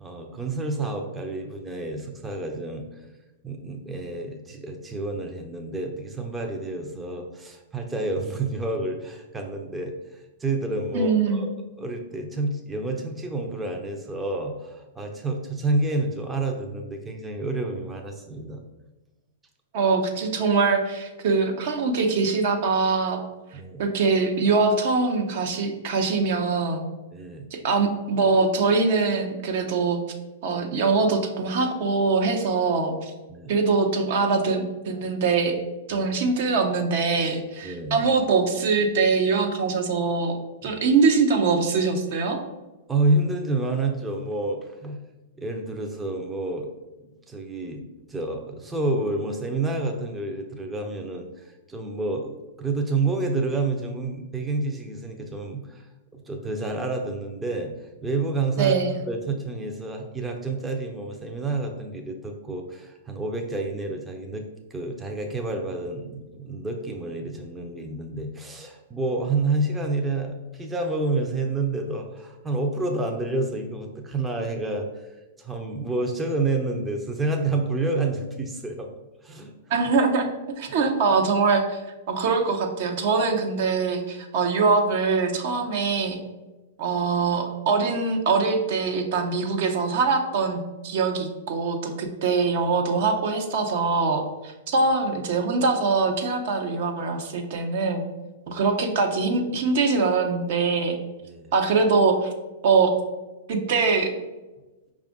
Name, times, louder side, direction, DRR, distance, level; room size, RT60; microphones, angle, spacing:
voice 1, 0.0-3.1 3.4-11.5 11.8-18.6 23.5-23.8 27.1-27.5 33.3-33.5 35.9-36.1 37.6-38.0 40.6-40.8 42.9-45.0 45.4-46.7 47.0-58.8 59.1-78.9 79.2-79.5 80.7-80.8 98.5-98.6 101.2-101.5, right 2 dB, 10° right, 2 dB, 0.5 m, -29 dB
voice 2, 10.9-11.4 19.7-23.2 23.8-26.8 27.5-30.0 30.4-33.1 33.5-35.6 35.9-42.4 58.6-58.9 79.7-80.3 80.6-81.8 82.1-86.2 86.8-98.0 98.5-101.0 101.5-102.3 102.6-102.9 103.5-104.1, right 4 dB, 60° right, 4 dB, 0.7 m, -23 dB
5.1 x 2.4 x 3.5 m, 1.1 s
hypercardioid pair, 120°, 0 cm